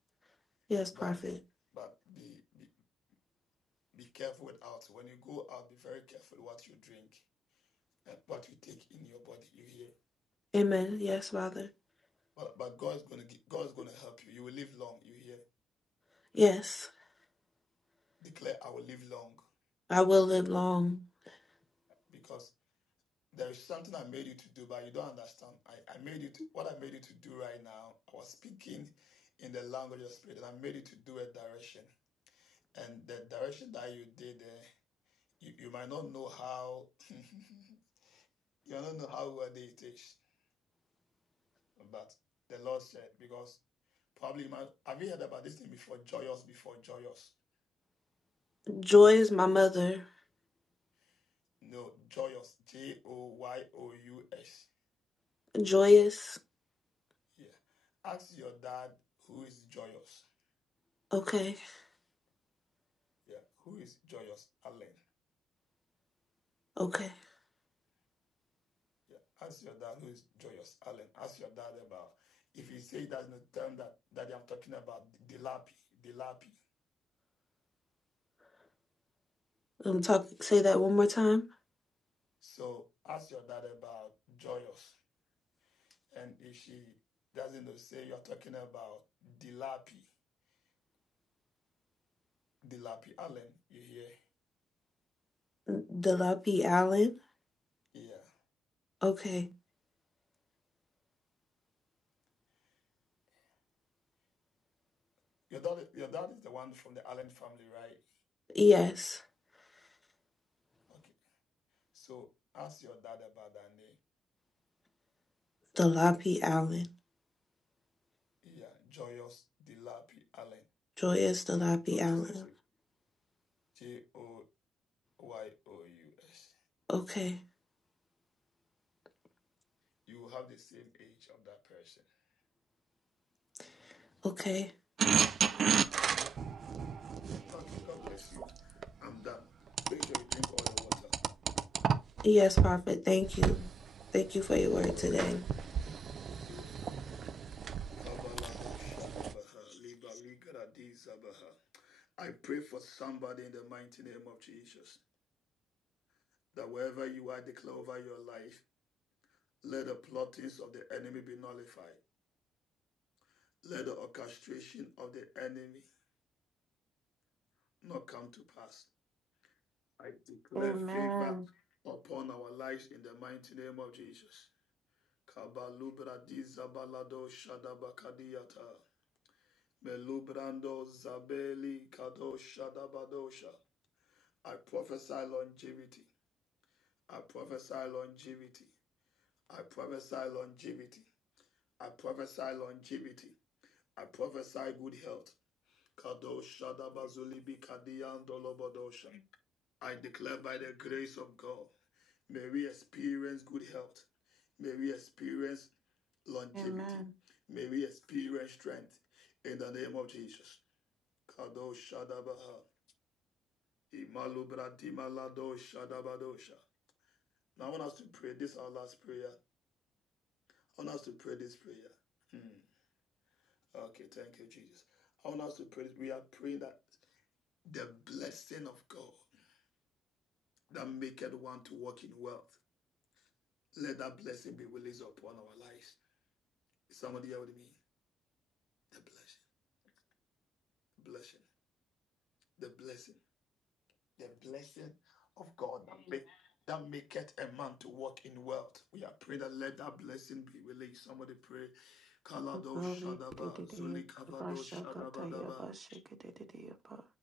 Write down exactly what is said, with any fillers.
Yes, Prophet. But be, be be careful with out. When you go out, be very careful what you drink and what you take in your body. You hear? Amen. Yes, Father. But but God is gonna God is gonna help you. You will live long. You hear? Yes. Declare, I will live long. I will live long. Because there is something I made you to do, but you don't understand. I, I made you to what I made you to do right now. I was speaking in the language of spirit, and I made you to do a direction. And the direction that you did, uh, you, you might not know how you don't know how worthy it is. But the Lord said, because probably you might have you heard about this thing before, joyous before joyous? Joy is my mother. No, joyous. J O Y O U S. Joyous. Yeah. Ask your dad who is joyous. Okay. Yeah. Who is joyous? Allen. Okay. Yeah. Ask your dad who is joyous. Allen. Ask your dad about. If he say that in the term that, that I'm talking about, Delapi. Delapi. Um, talk. Say that one more time. So ask your dad about joyous. And if she doesn't know, say you're talking about Delapi. Delapi Allen, you hear? Delapi Allen? Yeah. Okay. Your dad, your dad is the one from the Allen family, right? Yes. Okay. So ask your dad about that name. Delapi Allen. Yeah, Joyous Delapi Allen. Joyous Delapi Allen. J O Y O U S. Okay. You will have the same age of that person. Okay. God bless you. I'm done. Make sure you drink all the water. Yes, Prophet. Thank you. Thank you for your word today. I pray for somebody in the mighty name of Jesus, that wherever you are, declare over your life, let the plottings of the enemy be nullified. Let the orchestration of the enemy not come to pass. I declare Amen. Favor upon our lives in the mighty name of Jesus. Kabalubra dizabalado shadabakadiyata. Melubrando zabeli kado shadabadosha. I prophesy longevity. I prophesy longevity. I prophesy longevity. I prophesy longevity. I prophesy good health. Kado shadabazulibi kadiyando lobodosha. I declare by the grace of God, may we experience good health. May we experience longevity. Amen. May we experience strength in the name of Jesus. Kado shadabaha. Imalubra dimalado shadabadosha. Now I want us to pray. This is our last prayer. I want us to pray this prayer. Hmm. Okay, thank you, Jesus. I want us to pray. We are praying that the blessing of God that maketh one to walk in wealth, let that blessing be released upon our lives. Is somebody here with me? The blessing. The blessing. The blessing. The blessing of God that, make, that maketh a man to walk in wealth. We are praying that let that blessing be released. Somebody pray. Kalado Shadaba Zuli Kabado Shadabadaba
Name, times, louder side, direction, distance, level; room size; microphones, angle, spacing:
voice 1, 0.7-1.4 10.5-11.7 16.3-16.9 19.9-21.0 48.7-50.0 55.5-56.4 61.1-61.8 66.8-67.1 79.8-81.5 95.7-97.2 99.0-99.5 108.5-109.2 115.8-116.9 121.0-122.5 126.9-127.4 133.6-133.7 134.2-134.7 142.2-143.7 144.1-145.4, left 3 dB, 25° left, 0.7 m, -28 dB
voice 2, 1.7-2.7 3.9-7.2 8.1-9.9 12.4-15.4 18.2-19.5 22.1-22.5 23.3-31.9 32.3-34.7 35.4-38.3 38.7-40.2 41.8-42.1 42.5-43.6 44.2-47.3 51.6-54.7 57.4-57.6 58.0-58.9 59.2-60.3 63.3-65.0 69.1-76.6 82.4-85.0 85.8-87.0 87.3-90.0 92.6-94.2 97.9-98.4 105.5-108.0 110.9-111.1 111.9-114.0 118.4-120.6 121.8-122.5 123.8-124.5 125.2-126.6 130.1-132.0 137.5-139.5 139.9-141.1 144.7-145.2 146.5-146.7 148.0-155.0 156.5-158.6 159.6-162.0 163.4-165.9 167.8-168.9 170.0-171.3 171.8-174.5 175.3-178.8 179.5-179.6 179.8-183.6 184.1-186.1 187.1-188.7 189.5-191.0 191.8-193.3 193.6-195.3 195.7-199.2 199.8-201.7 202.0-204.0 204.3-205.7 206.3-207.0 207.5-210.6 211.3-212.6 213.9-216.6 217.6-219.4 220.7-221.9 222.3-222.7 223.7-226.8 227.6-229.6 230.7-232.4 233.7-235.9 236.9-237.7 238.9-239.4 241.0-241.4 242.6-243.2 244.2-245.8 246.1-246.2 246.7-255.6 255.9-256.0, left 7 dB, 85° left, 1.0 m, -46 dB
sound 1, 135.0-138.9 139.8-142.2 142.6-142.8 143.2-149.3, right 7 dB, 55° right, 0.5 m, -33 dB
voice 3, 170.5-171.5 206.5-207.1 252.7-254.0 254.4-257.0, right 3 dB, 40° right, 1.2 m, -41 dB
7.4 x 5.3 x 2.3 m
cardioid pair, 90°, 0 cm